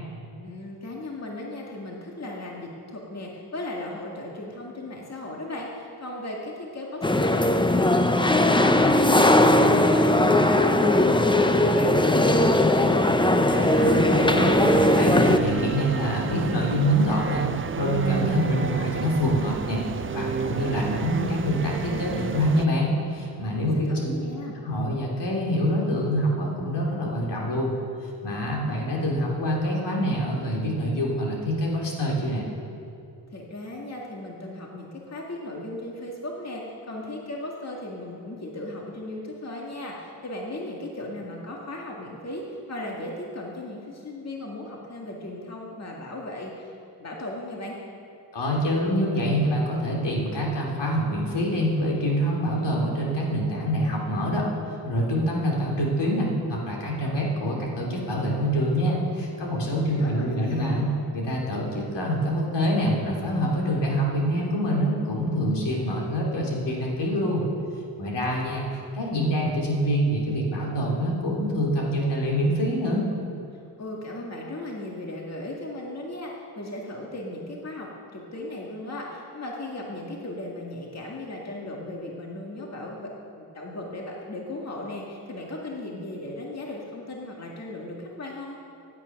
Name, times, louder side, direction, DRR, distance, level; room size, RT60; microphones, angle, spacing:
voice 1, 0.4-14.0 23.6-24.6 33.3-46.7 47.0-47.8 59.8-60.9 73.5-83.1 83.4-88.6, left 1 dB, 35° left, -2 dB, 2.0 m, -37 dB
sound 1, 7.0-15.4, left 1 dB, 10° left, 0.7 m, -19 dB
sound 2, 13.5-22.7, right 6 dB, 30° right, 0.5 m, -30 dB
voice 2, 15.0-17.5 17.7-24.1 24.6-27.7 28.0-32.5 48.3-54.5 54.8-67.4 68.0-73.1, equal, 70° left, -2 dB, 3.0 m, -25 dB
16.0 x 9.3 x 5.9 m, 2.6 s
cardioid pair, 70°, 43 cm